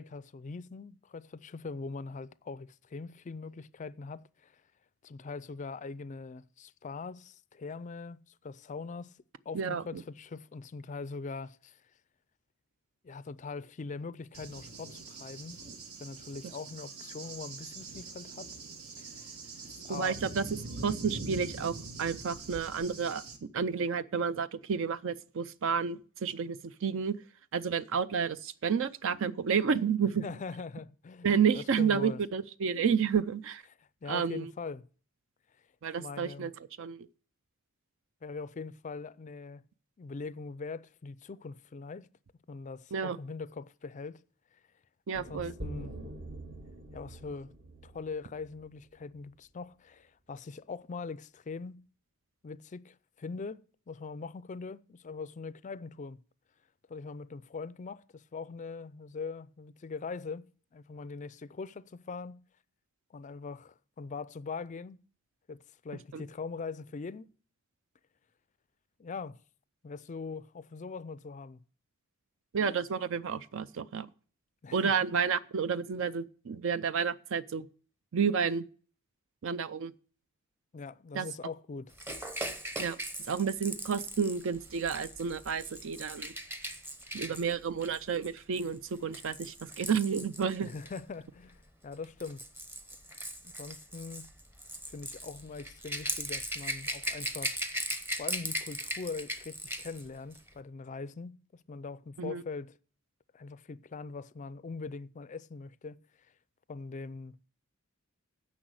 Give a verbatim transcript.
Amerika so Riesen-Kreuzfahrtschiffe, wo man halt auch extrem viele Möglichkeiten hat. Zum Teil sogar eigene Spas, Therme, sogar Saunas auf dem Ja, Kreuzfahrtschiff und zum Teil sogar ja total viele Möglichkeiten auch Sport zu treiben. Das wäre natürlich auch eine Option, wo man ein bisschen Vielfalt hat. wobei ich glaube, das ist kostenspielig auch einfach eine andere Angelegenheit, wenn man sagt, okay, wir machen jetzt Bus, Bahn, zwischendurch ein bisschen fliegen. Also wenn Outlier das spendet, gar kein Problem. Wenn nicht, Das dann stimmt glaube ich, wohl. wird das schwierig. Ja, auf jeden Ähm, Fall. weil Ich das, glaube ich, meine, jetzt schon, wäre auf jeden Fall eine Überlegung wert für die Zukunft vielleicht, dass man das auch ja, im Hinterkopf behält. ja, voll. Ansonsten, ja, was für tolle Reisemöglichkeiten gibt es noch? Was ich auch mal extrem witzig finde, was man mal machen könnte, ist einfach so eine Kneipentour. Das hatte ich mal mit einem Freund gemacht. Das war auch eine sehr witzige Reise. Einfach mal in die nächste Großstadt zu fahren und einfach von Bar zu Bar gehen. Jetzt Das vielleicht nicht die stimmt. Traumreise für jeden. Ja, wärst du auch für sowas mal zu haben? Ja, das macht auf jeden Fall auch Spaß, doch, ja. Oder an Weihnachten oder beziehungsweise während der Weihnachtszeit so Glühweinwanderungen. Ja, das Das ist ist auch, auch gut. ja, ist auch ein bisschen kostengünstiger als so eine Reise, die dann über mehrere Monate mit Fliegen und Zug und ich weiß nicht, was geht auf jeden Fall. Ja, das stimmt. Ansonsten finde ich auch immer extrem wichtig, dass man auch einfach vor allem die Kultur richtig kennenlernt bei den Reisen, dass man da auch im Mhm. Vorfeld einfach viel plant, was man unbedingt mal essen möchte. Von dem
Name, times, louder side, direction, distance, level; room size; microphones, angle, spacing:
voice 1, 0.0-4.6 5.0-9.2 9.5-11.8 13.0-15.6 16.0-18.5 19.0-19.3 19.6-20.2 30.2-32.2 33.8-34.9 36.0-36.5 38.2-39.6 40.0-42.1 42.5-44.2 45.1-45.9 46.9-47.5 47.8-51.8 52.4-56.2 56.9-62.4 63.1-65.0 65.5-67.3 69.0-69.4 69.8-71.6 74.6-74.9 80.7-81.9 90.6-92.5 93.4-94.3 94.9-97.6 98.2-102.8 103.3-106.0 106.7-107.5, left 4 dB, 35° left, 0.4 m, -42 dB
voice 2, 9.5-10.0 19.9-20.5 20.8-23.2 23.5-27.2 27.5-30.2 31.2-33.6 34.1-34.5 35.8-36.5 36.8-37.1 42.9-43.2 45.1-45.5 66.1-66.2 72.5-74.1 74.7-77.7 78.1-78.7 79.4-79.9 81.1-81.3 82.8-83.0 83.3-86.3 87.1-90.7 102.2-102.4, right 6 dB, 60° right, 0.4 m, -30 dB
Cricket / Thunder, 14.3-23.4, right 3 dB, 75° right, 1.5 m, -44 dB
sound 1, 45.1-49.3, right 1 dB, 45° right, 1.0 m, -45 dB
Rattle / Rattle (instrument), 82.0-91.0 91.9-100.0 100.3-100.5, equal, 10° right, 0.8 m, -39 dB
10.0 x 6.2 x 6.3 m
head